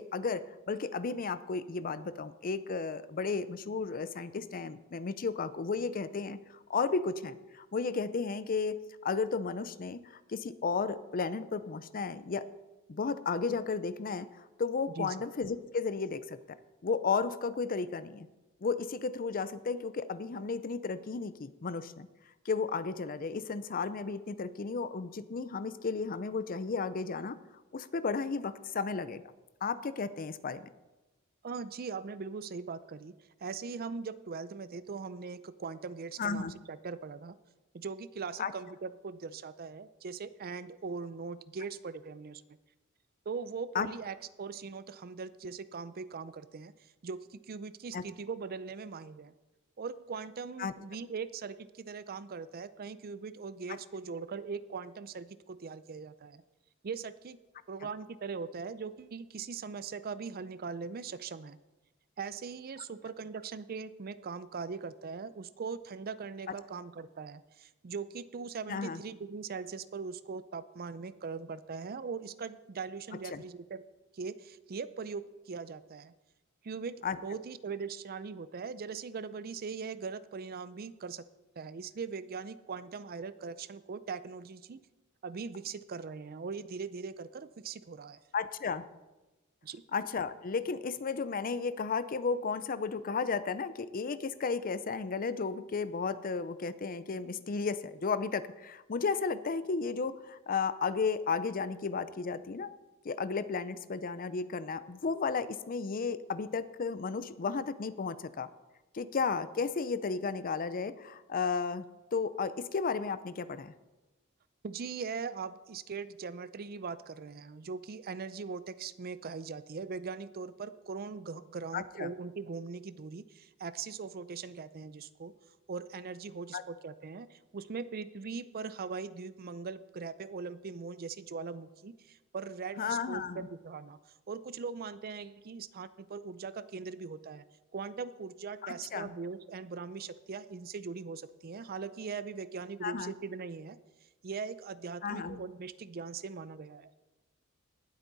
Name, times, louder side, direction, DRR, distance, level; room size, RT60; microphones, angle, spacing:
voice 1, 0.0-12.5 12.9-16.6 16.8-18.3 18.6-22.1 22.5-27.4 27.7-29.2 29.6-30.7 36.2-36.5 38.4-38.5 43.7-43.9 47.9-48.0 50.6-50.7 53.7-53.8 68.7-69.0 73.3-73.4 77.0-77.2 88.3-88.9 89.9-102.7 103.0-108.5 108.9-111.8 112.1-113.7 121.7-122.1 126.5-126.6 132.8-133.5 138.6-139.1 142.8-143.1 145.0-145.4, left 5 dB, 45° left, 15 dB, 0.5 m, -33 dB
voice 2, 31.4-37.4 37.7-42.4 43.3-46.7 47.0-49.3 49.8-56.4 56.8-57.4 57.7-61.6 62.2-73.8 74.1-76.1 76.6-77.0 77.2-81.2 81.6-84.8 85.2-88.2 89.6-89.8 114.6-125.3 125.7-134.0 134.3-137.4 137.7-143.8 144.2-146.9, right 5 dB, 45° right, 15 dB, 0.5 m, -40 dB
18.0 x 8.2 x 4.0 m, 1.1 s
head